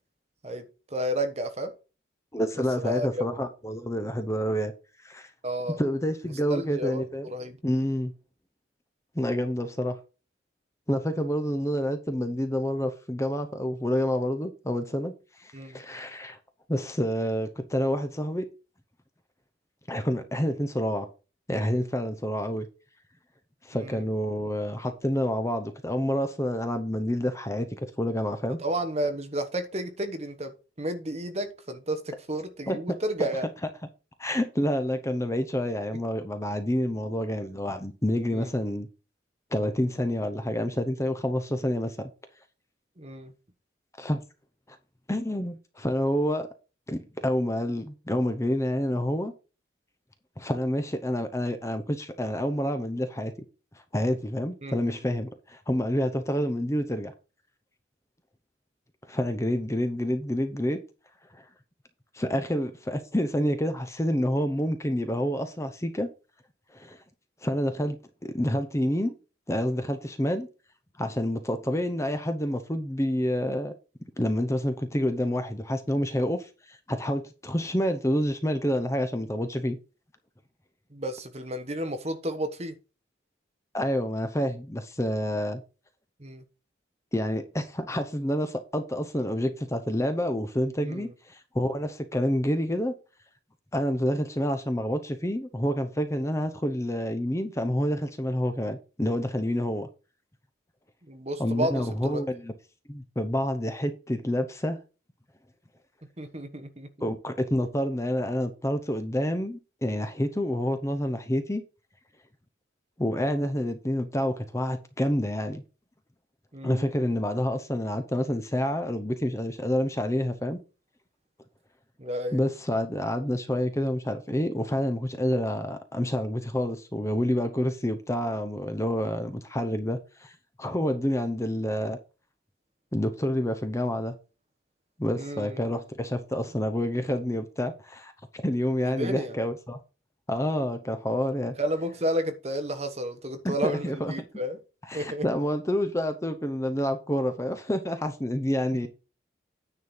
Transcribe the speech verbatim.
هيت- هيرجع فاهم. بس لا، بس لا ساعتها جامد. الصراحة الموضوع بيبقى حلو أوي يعني. أنت اه بتعيش في الجو كده نوستالجيا تاني، اه فاهم؟ رهيب. امم. لا جامدة بصراحة. أنا فاكر برضه إن أنا لعبت المنديل ده مرة في الجامعة، في أو في أولى جامعة برضه، أول سنة. مم. بس آه، كنت أنا وواحد صاحبي. إحنا كنا إحنا الاتنين صراع، يعني إحنا الاتنين فعلا صراع أوي. مم. فكانوا آه، حاطيننا مع بعض، وكانت أول مرة أصلا ألعب المنديل ده في حياتي، كانت في أولى جامعة، فاهم؟ طبعا ما مش بتحتاج تج- تجري، انت بتمد ايدك فانتاستيك فور تجيبه وترجع يعني. لا لا، كنا بعيد شوية يعني، هما بعدين الموضوع جامد، هو بنجري مم. مثلا ثلاثين ثانية ولا حاجة، مش ثلاثين ثانية، و15 ثانية مثلا. مم. فأنا هو أول ما قال أول ما جرينا يعني أنا هو. فأنا ماشي، أنا أنا أنا ما كنتش، أنا أول مرة ألعب منديل في حياتي، حياتي فاهم، فأنا مم. مش فاهم. هم قالوا لي هتروح تاخد المنديل وترجع. فأنا جريت جريت جريت جريت جريت. في آخر في آخر ثانية كده حسيت إن هو ممكن يبقى هو أسرع سيكة. فأنا دخلت دخلت يمين، قصدي دخلت شمال. عشان الط- الطبيعي إن أي حد المفروض بي لما أنت مثلا كنت تيجي قدام واحد وحاسس إن هو مش هيقف، هتحاول تخش شمال، تدوس شمال كده ولا حاجة عشان ما تخبطش فيه. بس في المنديل المفروض تخبط فيه. أيوه، ما أنا فاهم، بس آه، مم. يعني حاسس إن أنا سقطت أصلا الأوبجيكتيف بتاعت اللعبة وفضلت أجري. مم. وهو نفس الكلام جري كده. أنا كنت داخل شمال عشان ما أخبطش فيه، وهو كان فاكر إن أنا هدخل آه، يمين، فقام هو دخل شمال هو كمان، إن هو دخل يمين هو. بوظتوا قمنا بعض أنا وسبتوا وهو المنديل. لابسين في بعض حتة لبسة. وك- اتنطرنا، أنا أنا اتنطرت قدام يعني ناحيته، وهو اتنطر ناحيتي. وقعنا احنا الاتنين وبتاع، وكانت وقعت جامدة يعني. أنا مم. فاكر إن بعدها أصلا أنا قعدت مثلا ساعة ركبتي مش مش قادر أمشي عليها، فاهم؟ ايوه. بس قعد- قعدنا شوية كده ومش عارف إيه، وفعلا ما كنتش قادر أ- أمشي على ركبتي خالص، وجابوا لي بقى كرسي وبتاع اللي هو متحرك ده. هو ادوني عند ال- الدكتور اللي بقى في الجامعة ده. بس مم. كان رحت كشفت اصلا، ابويا جه خدني وبتاع. كان يوم دي يعني ضحك دنيا. قوي صح. اه كان حوار يعني. خلى ابوك سألك انت ايه اللي حصل، قلت كنت بلعب ايوه. المنديل فاهم. لا ما قلتلوش بقى، قلت له كنا بنلعب كوره، فاهم؟ حاسس ان دي يعني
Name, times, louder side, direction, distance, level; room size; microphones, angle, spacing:
voice 1, 0.4-1.7 2.8-3.2 5.4-5.8 6.5-7.6 15.5-15.8 23.7-24.1 28.6-33.5 38.3-38.5 43.0-43.3 54.6-54.8 80.9-82.7 86.2-86.4 90.8-91.1 101.1-102.2 106.2-106.9 116.5-117.0 122.0-122.4 135.1-135.6 138.8-139.3 141.6-144.6 144.9-145.2, right 1 dB, 35° right, 1.2 m, -32 dB
voice 2, 2.3-4.7 5.0-5.3 5.8-7.3 7.6-8.1 9.1-10.0 10.9-16.4 16.7-18.4 19.9-21.1 21.5-22.7 23.6-27.7 28.0-28.6 32.7-33.0 34.2-38.9 39.5-42.0 44.0-44.2 44.7-44.8 45.1-46.5 46.9-49.3 50.4-53.3 53.9-57.1 59.1-60.8 61.3-61.4 62.1-66.1 66.7-67.0 67.4-68.0 68.2-69.1 69.5-70.5 71.0-73.7 74.2-79.8 83.7-85.6 87.1-92.9 93.7-99.9 101.4-102.5 102.9-104.8 107.0-111.6 113.0-115.6 116.6-120.6 122.3-132.0 132.9-134.1 135.0-139.8 140.3-141.5 143.4-144.1 144.9-148.9, equal, 15° left, 0.8 m, -28 dB
9.6 x 4.4 x 5.3 m
head